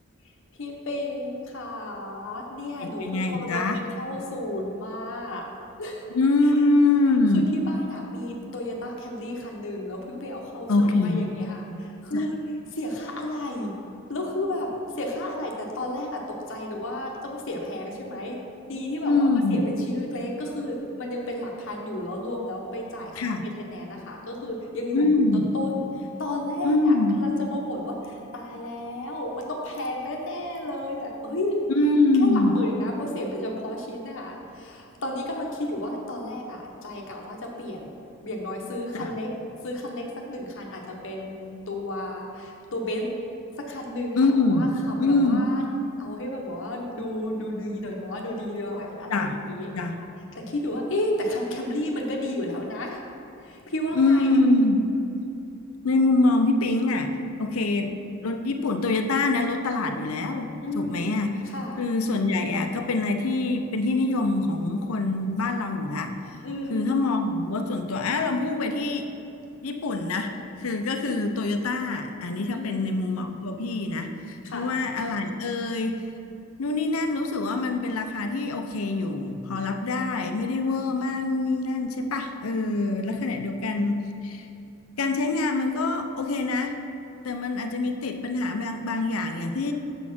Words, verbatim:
พี่ปิงค่ะเนี่ยเป็นยังไงหนูเพิ่งเข้าจ๊ะยุคเก้าศูนย์มาอืคือที่มบ้านอะมี Toyota Camry คันหนึ่งแล้วเพิ่งไปเอาเข้าโอเคศูนย์มาอย่างเงี้ยคือเสียค่าอะไหล่แล้วคือแบบเสียค่าอะไหล่แต่ตอนแรกอะตกใจหรือว่าต้องเสียแพงใช่ไหมดีที่แบอืบว่ามาเสียเป็นมชิ้นเล็กๆก็คือมันยังเป็นหลักพันอยู่แล้วรวมแล้วไปจ่ายค่า ค่ะ maintenance นะคะก็คือยังออืยู่มต้นๆตอนแรอืกอะกำลังมจะมาบ่นว่าตายแล้วมันต้องแพงแน่ๆเลยแต่เอ้ย อืแค่หลักหมื่นมนะเพราะเสียเป็นเฉพาะชิ้นนะคะตอนนี้กำลังคิดอยู่ว่าตอนแรกอะใจกะว่าจะเปลี่ยนอย่างน้อยซื้อคันเล็กค่ะซื้อคันเล็กสักหนึ่งคันอาจจะเป็นตัวตัวเบนซ์สักคันหนึ่งอืมที่แบบว่าขับอืมแบบว่าเอาให้แบบว่าดูดูดีหน่อยว่าดูดีหน่อยอะไรจ้ะอย่างนี้จ้ะแต่คิดดูว่าเอ๊ะแต่คันแคมรี่มันก็ดีอยู่แล้วนะพี่ว่าอืไงม ในมุมมองพี่ปิ๊งอ่ะโอเครถญี่ปุ่นโตโยต้านะรถตลาดอยู่แล้วอืถูกไหมมอ่ะค่ะคือส่วนใหญ่อ่ะก็เป็นอะไรที่เป็นที่นิยมของคนบ้านเราอยู่ละอืมคือถ้ามองรถส่วนตัวอ่ะเราพุ่งไปที่ญี่ปุ่นนะคือก็คือโตโยต้าอันนี้ถ้าเป็นในมุมมองตัวพี่นะเพราะว่าค่ะอะไรเอ่ยนู่นนี่นั่นรู้สึกว่ามันเป็นราคาที่โอเคอยู่พอรับได้ไม่ได้เวอร์มากนู่นนี่นั่นใช่ปะเออแล้วขณะเดียวกัน การใช้งานมันก็โอเคนะแต่มันอาจจะมีติดปัญหาบางบางอย่างอย่างที่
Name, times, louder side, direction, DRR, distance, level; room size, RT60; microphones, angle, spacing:
voice 1, 0.6-5.5 5.8-6.0 7.3-10.7 11.0-12.4 12.7-13.8 14.1-14.7 15.0-18.4 18.7-25.1 25.5-25.8 26.2-31.6 32.2-37.9 38.2-39.3 39.6-43.2 43.6-45.6 46.0-50.1 50.3-53.0 53.4-54.3 60.6-61.1 61.4-61.8 66.4-66.8 72.5-72.8 74.4-74.7, left 1 dB, 65° left, 0 dB, 0.9 m, -32 dB
voice 2, 2.8-3.8 6.1-7.5 10.7-11.3 12.1-12.3 19.0-19.6 23.2-23.5 24.9-25.5 26.6-27.2 31.7-32.6 38.9-39.1 44.2-44.7 45.0-45.5 49.1-49.4 49.7-50.0 53.9-54.8 55.8-57.9 58.2-61.4 61.8-66.1 66.7-69.1 69.6-70.3 70.6-76.0 76.6-84.5 85.0-86.8 87.2-89.7, left 2 dB, 85° left, 6 dB, 0.6 m, -24 dB
6.8 x 4.2 x 6.0 m, 2.7 s
head